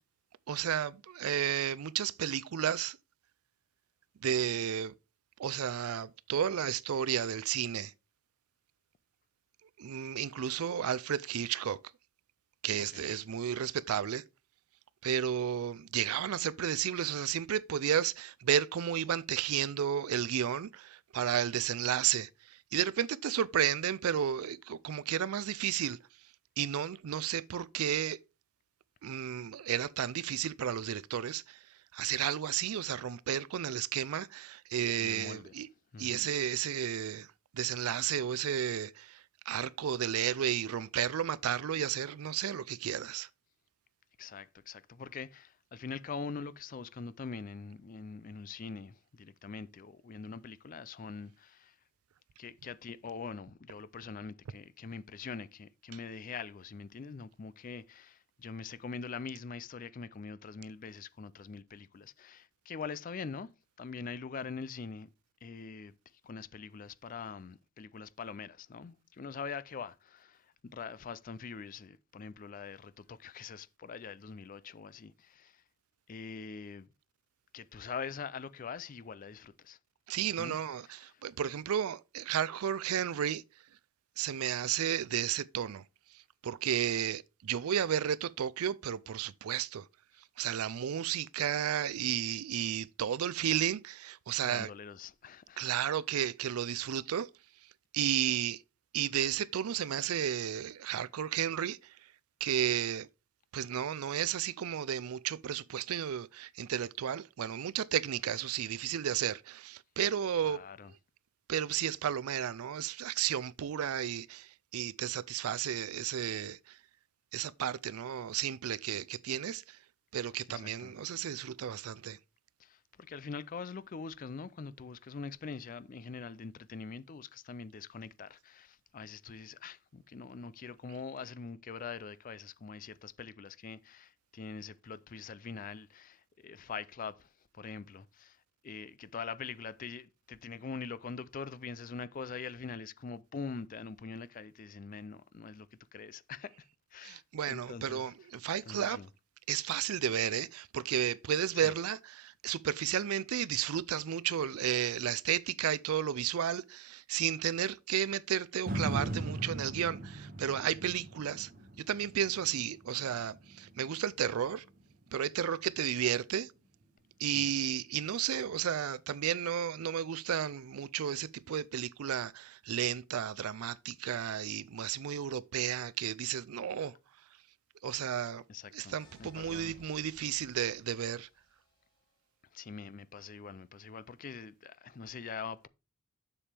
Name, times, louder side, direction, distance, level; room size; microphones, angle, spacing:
voice 1, 0.5-3.0 4.2-4.9 5.4-7.9 9.8-11.8 12.6-14.2 15.0-26.0 26.6-28.2 29.0-31.6 31.9-35.7 36.0-37.3 37.5-43.3 80.1-83.4 84.2-85.8 86.4-89.9 90.4-94.7 95.6-97.3 97.9-98.6 98.9-101.8 102.4-103.1 103.5-110.6 111.5-116.8 117.3-119.8 120.1-122.2 147.0-149.0 149.5-161.5 161.9-164.6 165.1-166.5 167.2-176.9 177.8-178.4 178.7-181.3, right 9 dB, 85° right, 0.4 m, -32 dB
voice 2, 35.0-35.5 35.9-36.3 44.2-51.8 52.4-63.5 63.8-65.1 65.4-65.9 66.2-75.6 76.1-76.9 77.5-79.8 80.3-81.2 94.4-95.6 108.6-108.7 110.5-110.9 120.5-121.0 122.6-138.4 138.6-146.7 146.9-148.1 148.7-149.1 151.6-151.7 167.2-167.5 178.5-178.9 179.2-179.8 182.5-185.7, left 5 dB, 40° left, 0.4 m, -43 dB
sound 1, 158.7-166.8 167.3-167.4, right 1 dB, 40° right, 0.8 m, -41 dB
sound 2, 179.0-181.9, left 1 dB, 20° left, 2.0 m, -60 dB
7.2 x 6.9 x 3.3 m
head